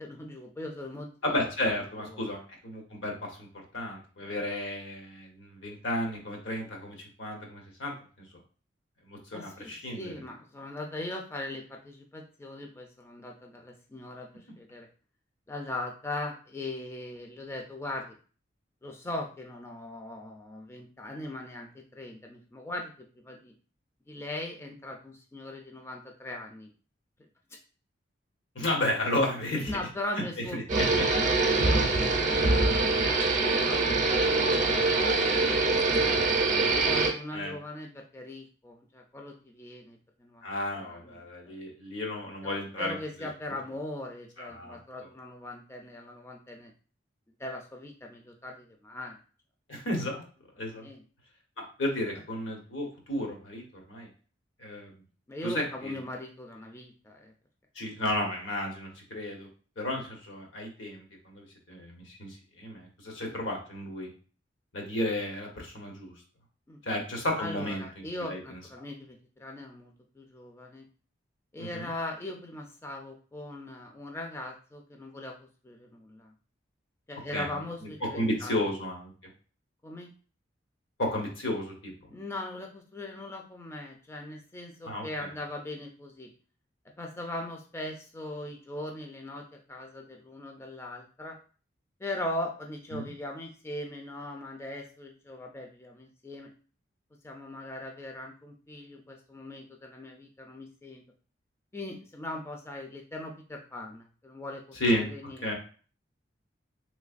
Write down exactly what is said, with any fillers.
giù. Poi io sono Ah beh certo, ma molto scusa, è comunque un bel passo importante. Puoi avere, mhmm, vent anni, come trenta, come cinquanta, come sessanta, nel senso Ma emoziona a sì, sì, prescindere. ma sono andata io a fare le partecipazioni, poi sono andata dalla signora per scegliere la data e le ho detto: "Guardi, lo so che non ho vent anni, ma neanche trenta". Mi fa: "Ma guardi che prima di di lei è entrato un signore di novantatré anni". Vabbè, allora vedi, No, però il mio stupito effettivamente sposi una Eh. giovane perché è ricco, cioè quello ti viene perché Ah novantatré no, vabbè anni, dai, cioè lì lì io no non voglio Spero entrare spero in che questi sia per discorsi. amore, cioè ha trovato Esatto. una novantenne alla novantenne della sua vita, meglio tardi che mai, cioè Esatto, esa assolutamente. ma per dire, con il tuo futuro marito ormai, ehm, Ma io lo cos'è chiamo mio che marito da una vita, eh, perché Ci no, no, ma immagino, ci credo. Però nel senso, ai tempi, quando vi siete messi insieme, cosa ci hai trovato in lui da dire: "È la persona giusta"? Mh. Cioè, c'è stato un Allora, momento in cui io l'hai pensa naturalmente ventitré anni ero molto più giovane, Mh-mh. era io prima stavo con un ragazzo che non voleva costruire nulla. ceh Okay, eravamo quindi sui poco trenta ambizioso anni. anche. Come? Poco ambizioso tipo. No, non voleva costruire nulla con me, cioè nel senso Ah, che okay. andava bene così. E passavamo spesso i giorni, le notti a casa dell'uno o dell'altra, però dicevo: Mh. "Viviamo insieme", no, ma adesso dicevo: "Vabbè, viviamo insieme, possiamo magari avere anche un figlio, in questo momento della mia vita non mi sento". Quindi sembrava un po' sai l'eterno Peter Pan che non vuole Sì, costruire nie okay.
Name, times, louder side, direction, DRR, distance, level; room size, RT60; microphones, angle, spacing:
voice 1, 0.0-1.4 2.1-2.3 4.2-4.4 9.3-14.9 15.5-18.2 18.8-22.9 23.2-23.5 24.1-26.7 29.7-33.8 34.4-34.5 35.1-35.9 36.6-40.5 40.8-41.1 41.4-41.5 42.4-46.7 47.4-49.2 50.7-51.0 55.3-57.3 63.2-63.4 66.7-66.8 67.4-70.8 71.5-75.3 75.6-76.3 77.1-78.7 79.8-80.1 82.1-86.3 87.0-91.4 92.0-96.5 97.2-101.0 101.7-104.8 105.1-105.5, left 1 dB, 15° left, 1 dB, 0.3 m, -40 dB
voice 2, 1.2-3.5 3.7-7.9 9.0-10.1 28.5-29.8 30.1-31.1 37.3-37.5 40.4-43.0 44.4-44.8 49.7-50.2 50.6-50.8 51.8-53.6 53.9-54.1 54.6-55.0 55.4-56.0 57.7-59.5 59.8-64.1 64.7-66.1 66.8-68.6 71.6-71.9 77.3-79.1 81.0-81.9 84.9-85.3 92.9-93.1 104.8-105.5, left 1 dB, 80° left, 1 dB, 1.0 m, -33 dB
sound 1, 30.7-37.1, right 3 dB, 40° right, 0.5 m, -24 dB
3.4 x 3.1 x 2.4 m, 0.39 s
head